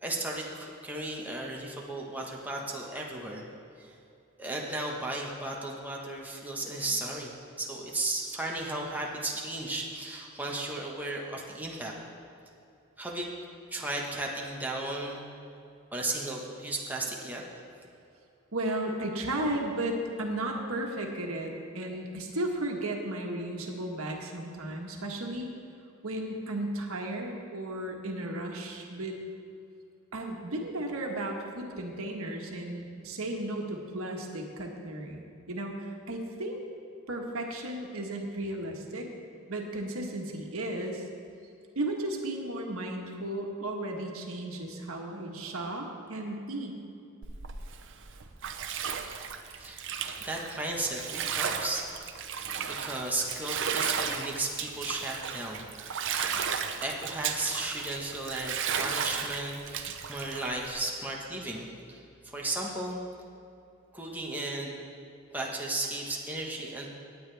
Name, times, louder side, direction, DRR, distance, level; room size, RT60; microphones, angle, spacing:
voice 1, 0.0-3.4 3.8-3.9 4.4-7.3 7.6-11.9 13.0-13.3 13.7-15.2 15.9-17.4 49.5-49.9 50.2-51.8 52.7-55.6 56.8-63.0 63.9-64.7 65.3-66.9, right 2 dB, 10° right, -2 dB, 1.3 m, -35 dB
voice 2, 18.5-25.5 26.0-29.2 30.1-36.6 37.1-39.1 39.5-41.1 41.7-46.8, right 1 dB, 85° right, 1 dB, 1.4 m, -34 dB
Bathtub (filling or washing), 47.2-60.7, right 7 dB, 60° right, 0.7 m, -34 dB
18.5 x 9.0 x 3.4 m, 2.5 s
head